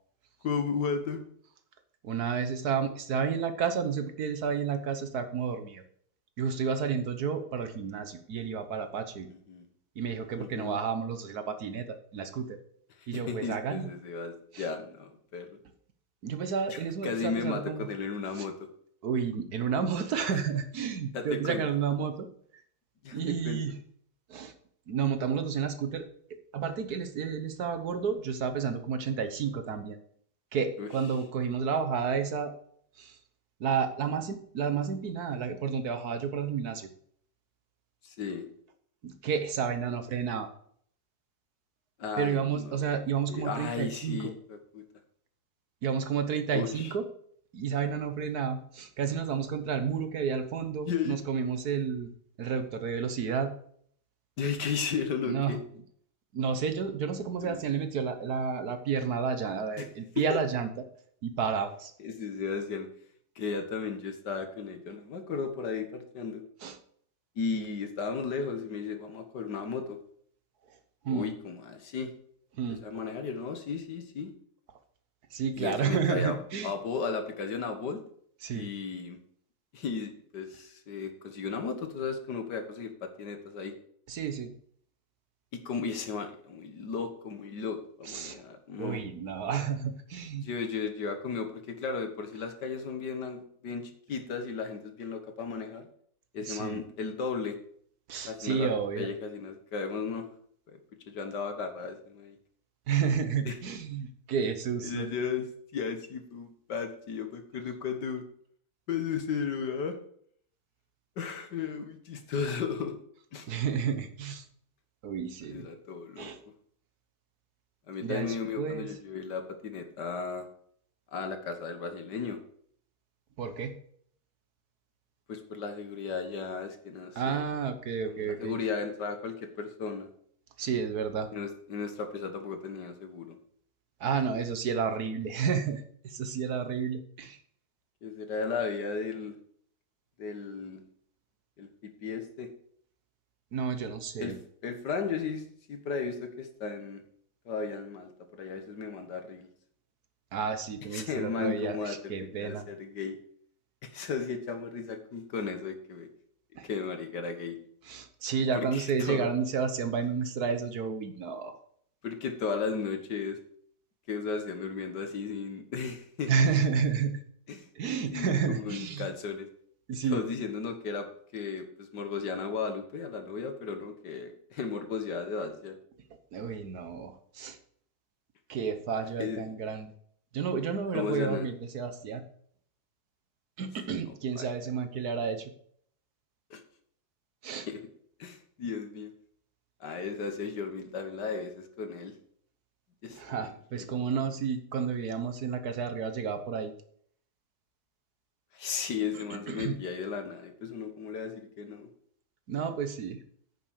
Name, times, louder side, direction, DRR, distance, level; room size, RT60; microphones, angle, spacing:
voice 1, 0.4-1.2 9.3-9.7 10.4-10.8 13.0-15.5 16.7-18.7 21.1-21.6 23.0-23.6 30.8-30.9 38.0-38.5 42.0-43.0 43.3-44.8 46.5-46.9 50.9-51.2 54.4-55.6 57.4-57.6 59.8-59.9 60.2-60.4 62.0-62.9 63.4-66.4 67.4-70.0 71.1-72.1 72.7-74.3 75.6-76.4 76.6-78.0 78.5-79.2 79.7-83.7 85.5-89.0 90.4-95.9 96.3-97.6 98.3-98.7 99.0-100.3 100.7-100.8 101.1-102.4 103.5-103.6 104.8-105.5 105.7-108.2 108.9-110.0 111.2-113.0 113.3-113.5 115.5-116.3 117.9-120.5 121.1-122.4 125.3-127.4 128.0-130.1 131.3-133.4 138.0-139.3 140.2-140.8 141.6-142.5 144.2-144.4 144.6-147.0 147.5-149.5 150.9-153.2 153.8-156.1 156.6-157.6 158.5-159.3 162.0-163.4 164.1-166.5 167.5-167.7 168.1-169.5 170.1-175.8 179.2-179.4 180.9-181.5 184.1-184.5 186.5-186.6 187.7-187.8 188.2-189.1 189.8-192.2 193.0-193.9 198.5-201.9, left 5 dB, 80° left, 7 dB, 2.0 m, -35 dB
voice 2, 2.0-5.8 6.4-9.3 10.0-12.6 13.1-13.9 14.5-14.7 16.2-17.9 18.4-18.5 19.0-22.3 23.1-23.7 24.3-24.5 24.9-26.0 26.5-30.0 30.5-32.5 33.0-33.2 33.6-36.9 39.0-40.5 42.2-44.3 45.8-47.0 47.5-52.1 52.4-53.5 55.3-55.6 56.3-60.7 61.2-61.9 66.6-66.8 71.0-71.3 72.5-72.8 75.3-76.7 78.4-78.7 84.1-84.5 88.0-88.4 88.8-90.4 96.4-96.8 98.1-99.1 102.9-105.1 113.5-114.4 115.0-115.7 116.2-116.4 118.0-118.9 123.4-123.8 127.1-128.6 130.6-131.3 134.0-137.4 143.5-144.4 150.3-152.6 156.6-156.7 157.8-161.6 166.3-167.2 167.7-169.1 169.9-170.2 176.3-177.6 178.5-179.9 180.3-182.2 183.6-185.5 187.4-187.7 193.1-196.7 199.1-199.8 202.5-203.2, right 6 dB, 65° right, 9 dB, 1.6 m, -31 dB
9.5 x 7.0 x 6.5 m, 0.63 s
omnidirectional pair, 1.8 m